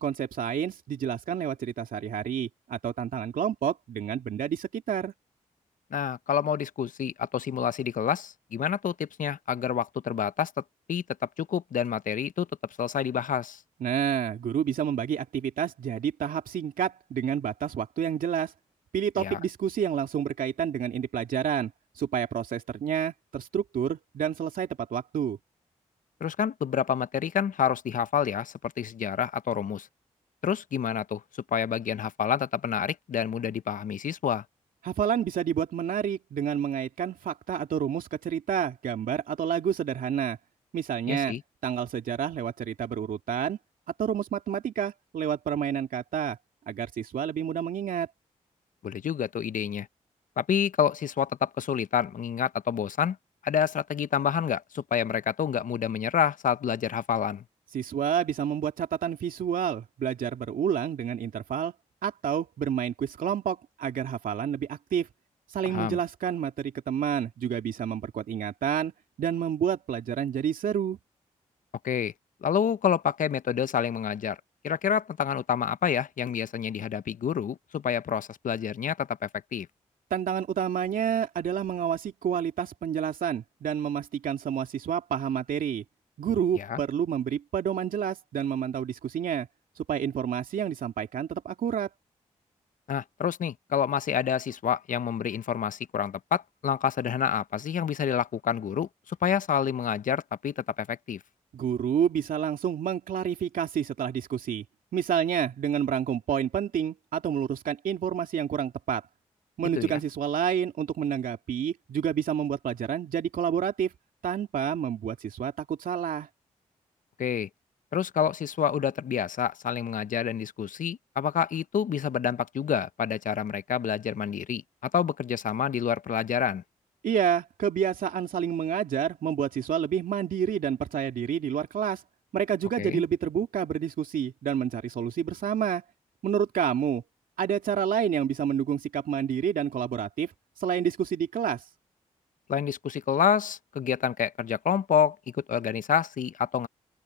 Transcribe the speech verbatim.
Konsep sains dijelaskan lewat cerita sehari-hari atau tantangan kelompok dengan benda di sekitar. Nah, kalau mau diskusi atau simulasi di kelas, gimana tuh tipsnya agar waktu terbatas tapi tetap cukup dan materi itu tetap selesai dibahas? Nah, guru bisa membagi aktivitas jadi tahap singkat dengan batas waktu yang jelas. Pilih topik Ya. diskusi yang langsung berkaitan dengan inti pelajaran, supaya proses ternya terstruktur dan selesai tepat waktu. Terus kan beberapa materi kan harus dihafal ya, seperti sejarah atau rumus. Terus gimana tuh supaya bagian hafalan tetap menarik dan mudah dipahami siswa? Hafalan bisa dibuat menarik dengan mengaitkan fakta atau rumus ke cerita, gambar, atau lagu sederhana. Ya Misalnya, sih. tanggal sejarah lewat cerita berurutan, atau rumus matematika lewat permainan kata, agar siswa lebih mudah mengingat. Boleh juga tuh idenya. Tapi kalau siswa tetap kesulitan mengingat atau bosan, ada strategi tambahan nggak supaya mereka tuh nggak mudah menyerah saat belajar hafalan? Siswa bisa membuat catatan visual, belajar berulang dengan interval, atau bermain kuis kelompok agar hafalan lebih aktif. Saling Paham. menjelaskan materi ke teman juga bisa memperkuat ingatan dan membuat pelajaran jadi seru. Oke, lalu kalau pakai metode saling mengajar, kira-kira tantangan utama apa ya yang biasanya dihadapi guru supaya proses belajarnya tetap efektif? Tantangan utamanya adalah mengawasi kualitas penjelasan dan memastikan semua siswa paham materi. Guru Ya. perlu memberi pedoman jelas dan memantau diskusinya, supaya informasi yang disampaikan tetap akurat. Nah, terus nih, kalau masih ada siswa yang memberi informasi kurang tepat, langkah sederhana apa sih yang bisa dilakukan guru supaya saling mengajar tapi tetap efektif? Guru bisa langsung mengklarifikasi setelah diskusi, misalnya dengan merangkum poin penting atau meluruskan informasi yang kurang tepat. Gitu Menunjukkan ya. siswa lain untuk menanggapi juga bisa membuat pelajaran jadi kolaboratif tanpa membuat siswa takut salah. Oke, terus kalau siswa udah terbiasa saling mengajar dan diskusi, apakah itu bisa berdampak juga pada cara mereka belajar mandiri atau bekerja sama di luar pelajaran? Iya, kebiasaan saling mengajar membuat siswa lebih mandiri dan percaya diri di luar kelas. Mereka juga jadi Oke. lebih terbuka berdiskusi dan mencari solusi bersama. Menurut kamu, ada cara lain yang bisa mendukung sikap mandiri dan kolaboratif selain diskusi di kelas? Selain diskusi kelas, kegiatan kayak kerja kelompok, ikut organisasi, atau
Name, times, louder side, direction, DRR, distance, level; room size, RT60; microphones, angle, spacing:
voice 1, 0.0-5.1 13.8-18.5 18.9-25.4 34.8-40.4 40.7-41.3 41.6-43.6 44.0-46.4 46.7-48.1 57.7-61.7 62.0-65.1 65.5-68.9 69.2-71.0 80.1-85.8 86.2-89.5 89.8-91.9 101.5-104.6 104.9-109.1 109.6-113.9 114.2-116.3 127.0-132.0 132.3-135.8 136.2-137.0 137.4-140.3 140.6-141.7, right 8 dB, 80° right, 2.4 m, -29 dB
voice 2, 5.9-10.5 10.9-11.0 11.4-12.5 12.8-13.6 19.2-19.4 26.2-29.9 30.4-31.2 31.5-34.4 41.1-41.4 48.8-49.9 50.4-53.2 53.4-57.4 65.7-66.0 71.8-72.1 72.4-74.4 74.6-79.7 86.6-86.8 92.9-101.2 109.8-109.9 117.2-117.5 117.9-126.6 132.8-133.0 142.5-145.2 145.5-146.7, left 8 dB, 70° left, 0.9 m, -28 dB
open air
supercardioid pair, 40°, 14 cm